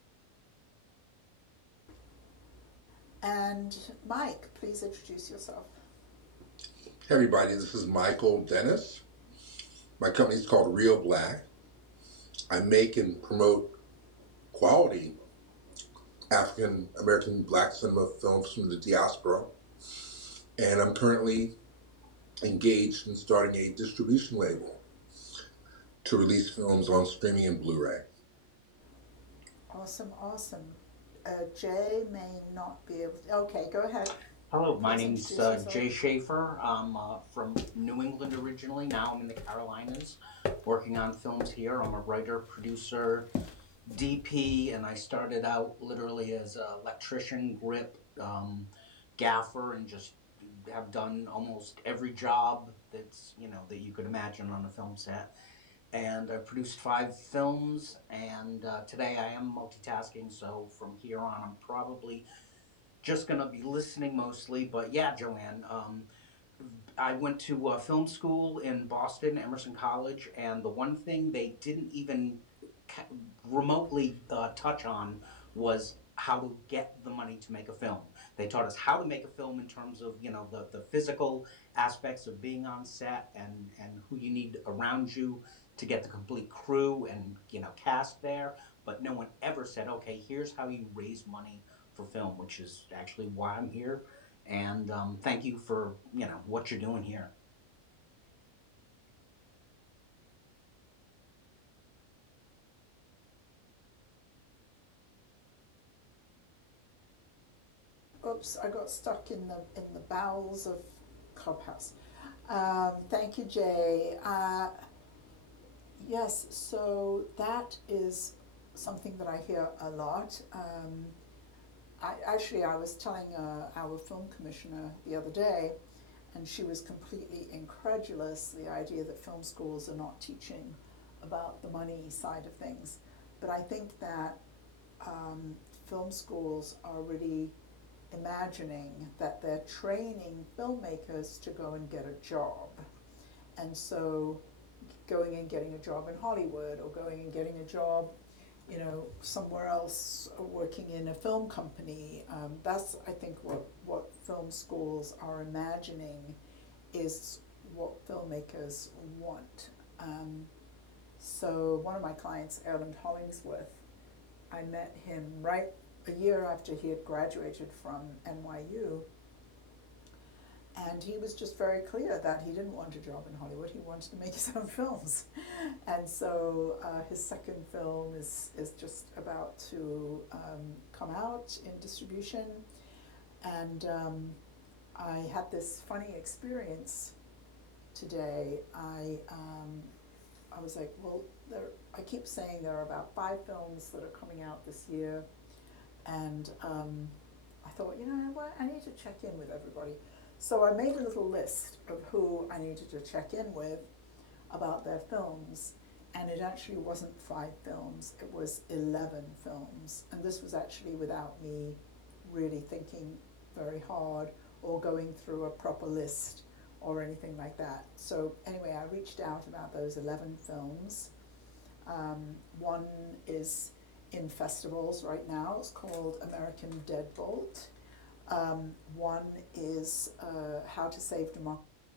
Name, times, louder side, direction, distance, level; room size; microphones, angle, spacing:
voice 1, 2.9-6.2 6.5-6.6 7.0-7.1 9.8-10.0 11.9-12.1 14.4-14.5 15.4-16.3 19.9-20.4 22.2-22.3 25.0-25.4 25.8-25.9 28.8-34.1 34.9-35.4 35.7-35.8 108.2-121.7 122.0-134.5 135.0-137.5 138.1-160.5 161.2-184.5 184.9-187.4 187.9-203.9 204.2-221.3 221.5-231.6, left 5 dB, 85° left, 1.2 m, -38 dB
voice 2, 7.0-9.0 9.4-9.6 10.0-11.4 12.0-13.6 14.5-15.1 16.3-19.4 19.8-21.5 22.4-24.8 25.1-25.5 26.0-28.0, right 3 dB, 60° right, 0.7 m, -27 dB
voice 3, 34.5-43.5 43.9-47.8 48.2-50.1 50.4-62.4 63.0-66.3 66.6-72.4 72.9-75.9 76.2-97.3, left 4 dB, 50° left, 0.6 m, -35 dB
sound 1, 37.3-44.8, left 6 dB, 70° left, 1.0 m, -42 dB
4.3 x 2.0 x 3.5 m
omnidirectional pair, 1.5 m